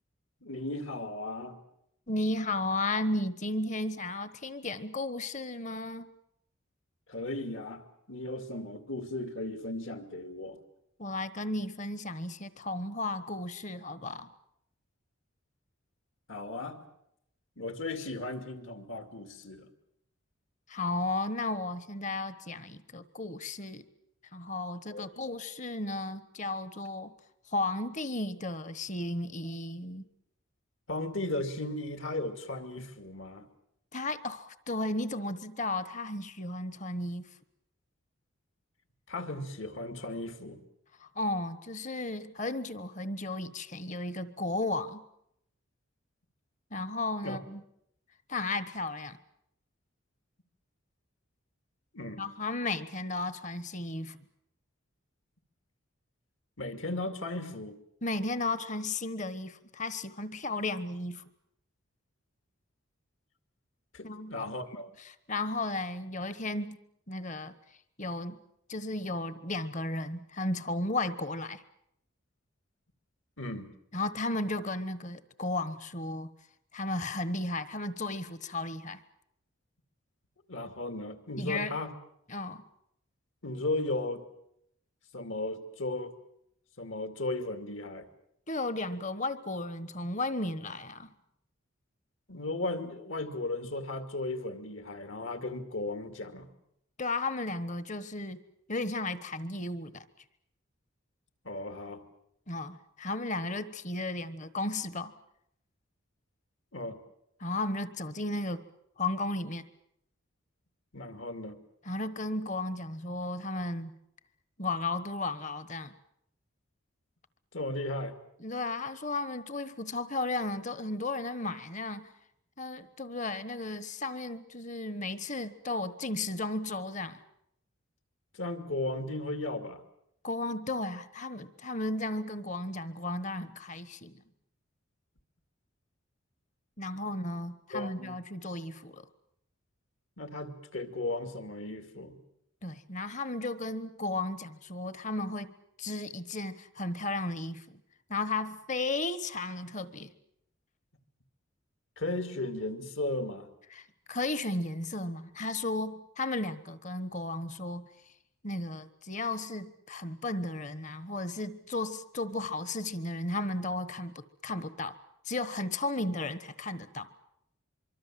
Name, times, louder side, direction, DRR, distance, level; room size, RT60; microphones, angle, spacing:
voice 1, 0.4-1.6 7.1-7.8 8.1-10.6 16.3-16.8 17.6-19.7 24.9-25.3 30.9-33.5 39.1-40.6 47.2-47.4 51.9-52.2 56.6-57.8 63.9-64.9 73.4-73.7 80.5-81.9 83.4-84.3 85.1-86.1 86.8-88.1 92.3-96.5 101.4-102.0 106.7-107.0 110.9-111.6 117.5-118.1 128.3-129.8 136.9-137.0 137.7-138.2 140.2-142.2 152.0-153.5, left 2 dB, 70° left, 8 dB, 2.6 m, -36 dB
voice 2, 2.1-6.1 11.0-14.3 20.7-23.8 24.3-27.1 27.5-30.0 33.9-37.3 41.0-45.0 46.7-47.6 48.3-49.2 52.2-54.2 58.0-61.2 64.0-64.5 65.0-66.8 67.1-67.6 68.0-68.4 68.7-71.6 73.9-76.3 76.7-79.0 81.4-81.8 82.3-82.6 88.5-91.1 97.0-98.4 98.7-100.0 102.5-105.1 107.4-108.6 109.0-109.7 111.8-113.9 114.6-115.9 118.4-122.1 122.6-127.2 130.2-134.2 136.8-139.0 142.6-147.8 148.1-150.1 153.7-157.9 158.4-164.9 165.2-167.1, left 2 dB, 35° left, 14 dB, 1.2 m, -34 dB
24.5 x 24.5 x 7.7 m, 0.75 s
head